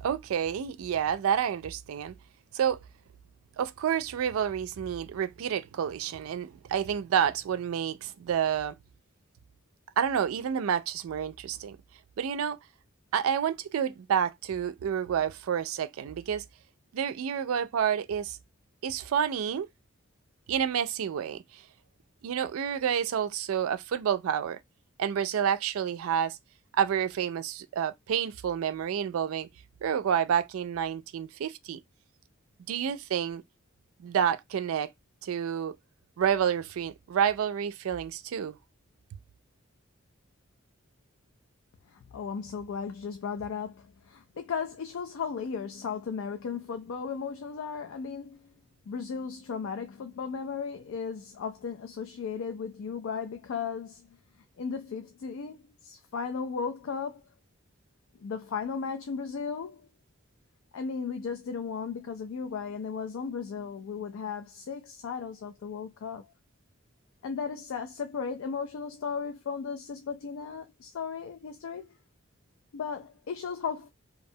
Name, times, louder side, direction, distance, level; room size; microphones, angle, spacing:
voice 1, 0.0-2.1 2.5-2.8 3.6-8.7 10.0-11.8 12.2-12.6 13.1-16.4 16.9-18.4 18.8-19.7 20.5-21.6 22.2-24.6 25.0-26.4 26.8-29.5 29.8-31.8 32.7-33.4 34.0-34.9 35.2-35.7 36.2-38.6, right 8 dB, 80° right, 0.3 m, -29 dB
voice 2, 41.9-48.4 48.9-54.2 54.6-57.2 58.2-59.9 60.7-66.3 67.2-71.9 72.7-73.9, left 6 dB, 70° left, 0.3 m, -36 dB
2.6 x 2.0 x 2.6 m
head